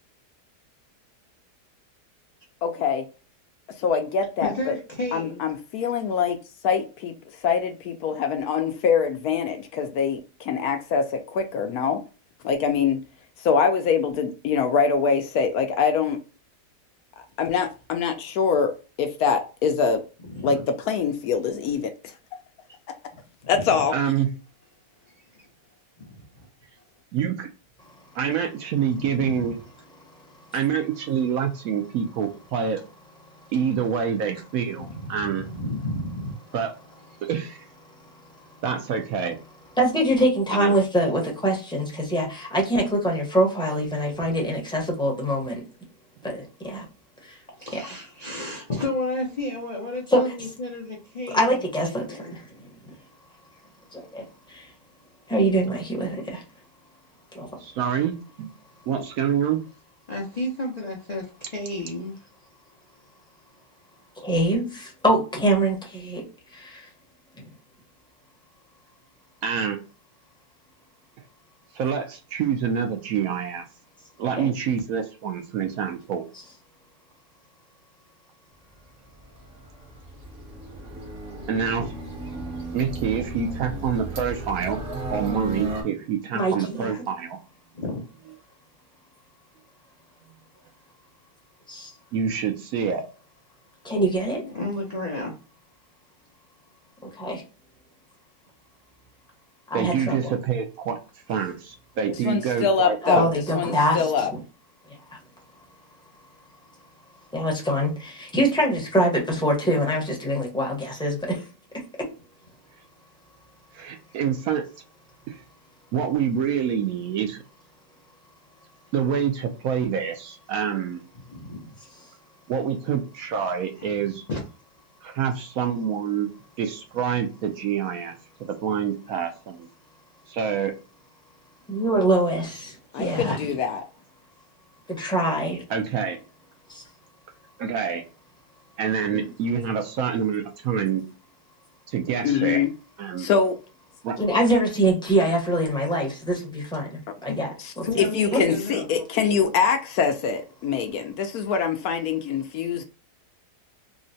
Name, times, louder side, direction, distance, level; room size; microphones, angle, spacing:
voice 1, 2.6-3.1 3.8-4.8 5.1-6.4 6.6-7.1 7.4-12.0 12.4-13.0 13.4-16.2 17.4-18.7 19.0-20.0 20.4-20.6 20.9-21.9 23.5-24.0 102.2-103.3 103.5-104.3 132.9-133.8 142.2-142.7 143.2-143.5 148.0-152.8, left 6 dB, 70° left, 1.0 m, -24 dB
voice 2, 4.4-5.6 20.2-20.7 23.1-23.2 23.5-23.8 25.0-25.5 26.0-26.5 28.9-29.6 34.8-36.6 44.1-44.2 47.5-52.4 60.1-62.3 87.7-88.0 94.4-95.3 121.1-121.9 123.8-123.9 124.3-124.4 132.9-133.6 135.8-135.9 139.1-139.3 147.3-147.4 147.9-149.3, left 2 dB, 50° left, 0.5 m, -32 dB
voice 3, 23.9-24.3 27.1-27.5 28.1-29.6 30.5-32.8 33.5-35.4 36.5-36.7 37.2-37.7 38.6-39.4 40.6-40.7 57.6-58.5 58.9-59.6 69.4-69.8 71.7-73.6 74.2-76.3 81.5-81.9 82.7-84.8 85.1-87.4 92.1-93.1 99.7-101.0 101.3-103.2 113.7-114.6 115.3-115.4 115.9-117.4 118.9-121.0 122.5-124.2 125.0-126.3 126.6-129.7 130.3-130.7 135.7-136.2 137.6-138.0 138.8-141.0 141.9-142.6 143.0-143.3 144.0-144.2, right 7 dB, 70° right, 0.9 m, -26 dB
voice 4, 39.8-45.6 46.2-46.9 47.2-47.4 50.1-50.2 51.3-52.5 52.8-52.9 53.9-54.7 55.3-56.4 57.3-57.5 64.2-66.2 66.5-66.9 74.4-74.5 86.3-87.0 91.7-91.9 93.8-94.4 97.0-97.4 99.7-100.2 103.0-104.4 105.1-105.2 107.3-111.4 131.7-133.3 134.9-135.6 136.7-136.8 144.2-147.5 147.8-147.9 148.5-148.6, right 1 dB, 5° left, 0.6 m, -24 dB
sound 1, 79.4-85.8, right 1 dB, 45° right, 0.8 m, -34 dB
3.7 x 2.1 x 2.6 m
omnidirectional pair, 1.8 m